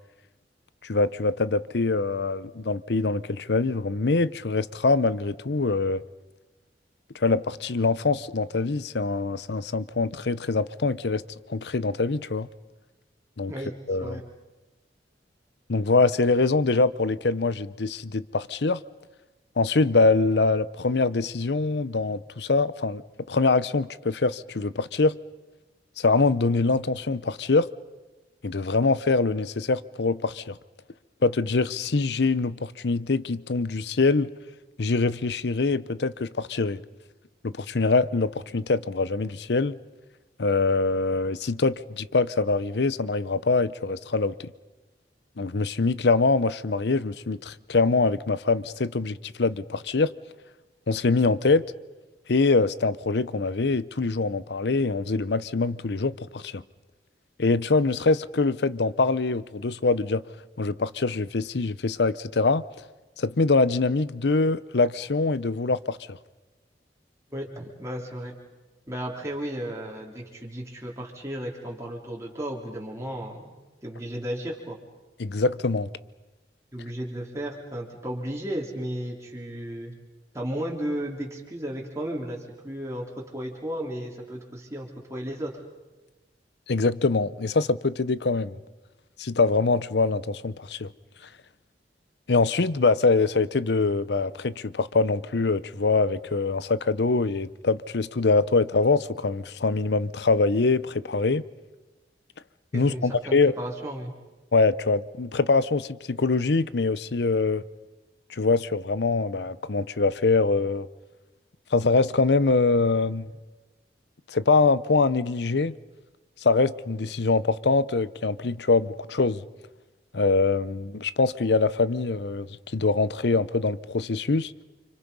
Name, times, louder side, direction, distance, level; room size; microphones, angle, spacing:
voice 1, 0.8-6.0 7.1-11.2 11.5-12.5 13.4-13.5 13.9-14.2 15.7-18.8 19.6-23.0 23.3-25.2 26.0-27.7 28.4-30.6 31.2-34.3 34.8-36.8 37.4-39.8 40.4-44.3 45.4-50.1 50.9-51.7 52.3-56.6 57.4-60.2 60.6-62.6 63.2-66.0 75.2-75.9 86.7-88.6 89.2-90.9 92.3-101.4 102.7-103.5 104.5-107.6 108.3-110.9 111.7-113.3 114.3-115.8 116.4-119.4 120.1-124.5, left 3 dB, 70° left, 0.7 m, -24 dB
voice 2, 67.3-68.3 68.9-73.5 73.8-74.8 76.7-79.9 80.3-85.6 102.7-104.1, right 1 dB, 15° right, 3.2 m, -34 dB
29.5 x 26.0 x 5.4 m
head